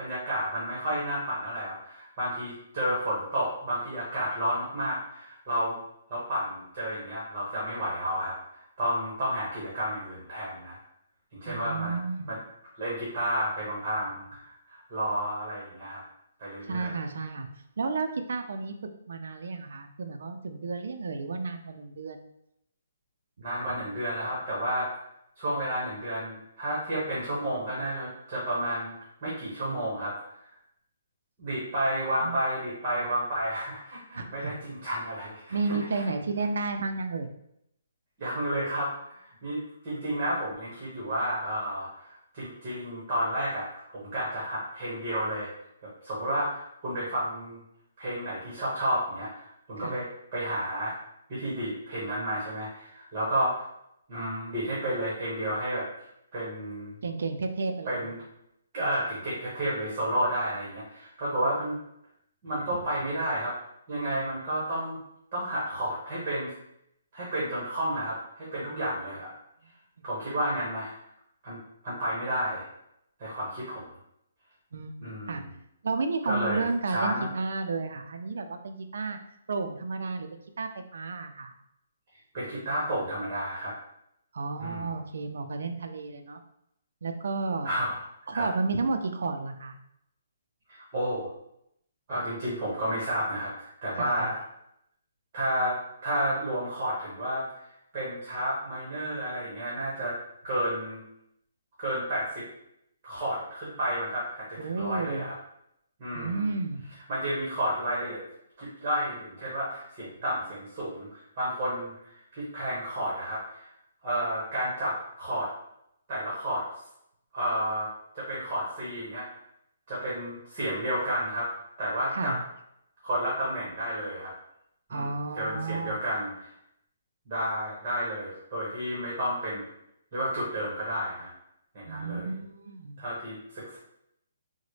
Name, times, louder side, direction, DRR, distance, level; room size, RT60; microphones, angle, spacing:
voice 1, 0.0-5.8 6.1-10.8 11.4-12.0 12.3-12.4 12.8-16.0 16.4-16.9 23.4-24.9 25.4-28.9 29.2-30.2 31.4-36.1 38.2-43.7 43.9-45.5 46.0-47.6 48.0-50.1 50.3-50.9 51.3-53.7 54.1-55.8 56.3-56.9 57.9-58.2 58.7-61.8 62.4-63.5 63.9-65.0 65.3-66.5 67.1-69.3 70.0-70.9 71.4-71.6 71.8-72.6 73.2-73.8 75.0-75.4 76.3-77.3 82.3-83.7 84.6-84.9 87.6-88.0 88.3-88.4 90.7-91.3 92.1-94.4 95.3-95.8 96.0-97.4 97.9-100.1 100.4-101.0 101.8-102.4 103.0-105.3 106.0-106.5 107.1-108.2 108.6-113.7 114.0-115.5 116.1-116.6 117.3-117.9 118.1-119.3 119.9-121.5 121.8-122.4 123.0-124.3 124.9-126.5 127.3-129.6 130.1-131.3 131.7-132.3 133.0-133.8, equal, 25° right, -8 dB, 1.1 m, -31 dB
voice 2, 11.5-12.3 16.7-17.5 17.8-18.7 19.1-22.2 32.2-32.4 34.2-34.5 35.5-37.3 49.8-50.0 57.0-58.1 62.7-62.8 70.0-70.1 74.7-75.0 75.3-75.4 75.8-79.2 79.5-81.5 84.3-86.4 87.0-87.7 88.3-89.8 94.0-94.3 104.6-105.2 106.1-106.8 122.1-122.4 124.9-126.0 131.9-133.0, right 3 dB, 65° right, 6 dB, 0.4 m, -32 dB
3.8 x 2.1 x 3.1 m, 0.77 s
hypercardioid pair, 170°, 0 cm